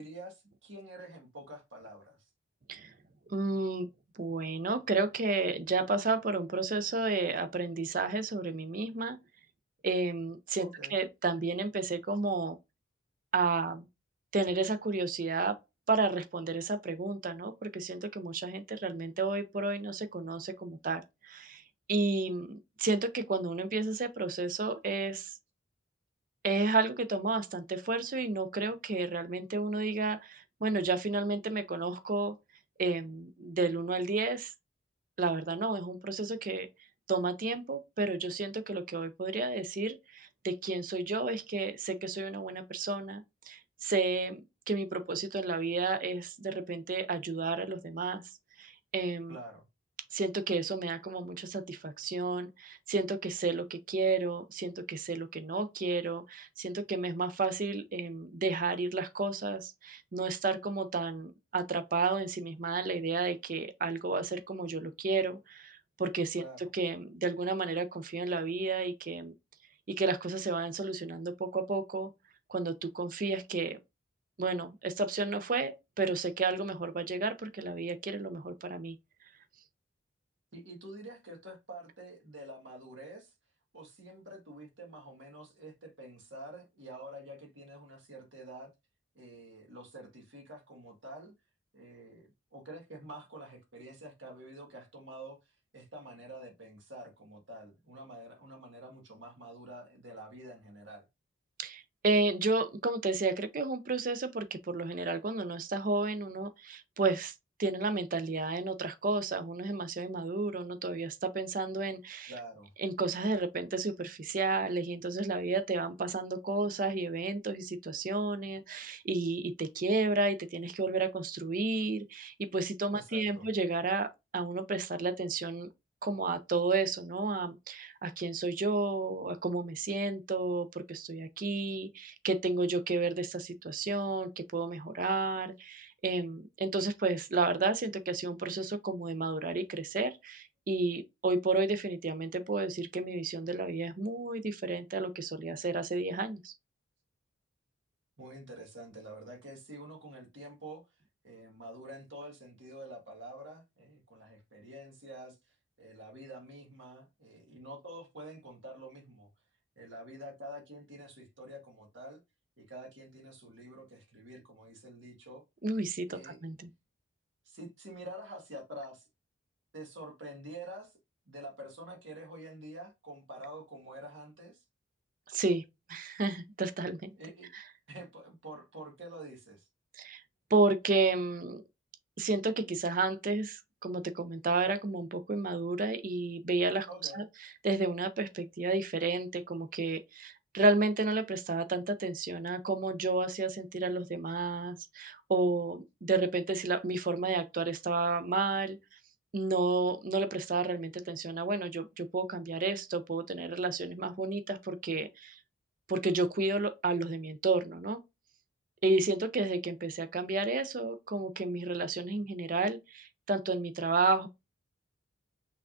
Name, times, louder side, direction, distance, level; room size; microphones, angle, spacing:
voice 1, 0.0-2.2 10.6-10.9 49.3-49.6 66.4-66.7 80.5-83.3 83.7-88.7 89.1-91.3 91.7-95.4 95.7-101.0 112.3-112.7 122.9-123.5 148.2-150.8 151.2-155.4 155.8-159.3 159.8-162.2 162.6-165.4 166.0-166.4 167.4-169.1 169.7-170.9 171.3-174.6 177.2-177.5 177.9-179.7 186.9-187.2, right 1 dB, 70° right, 1.7 m, -47 dB
voice 2, 3.3-3.9 4.2-9.2 9.8-12.6 13.3-13.9 14.3-15.6 15.9-21.6 21.9-25.3 26.4-32.3 32.8-34.5 35.2-36.7 37.1-44.4 44.7-48.2 48.6-49.4 50.1-66.4 66.7-69.3 69.9-72.1 72.5-73.8 74.4-79.0 101.6-107.3 107.6-112.3 112.8-125.7 126.0-146.5 165.6-166.7 175.3-175.6 175.9-177.1 177.5-177.6 180.0-180.2 180.5-181.6 182.2-198.8 199.3-205.4 205.9-208.0 208.8-214.3, right 3 dB, 45° right, 0.5 m, -32 dB
5.7 x 3.5 x 2.5 m
head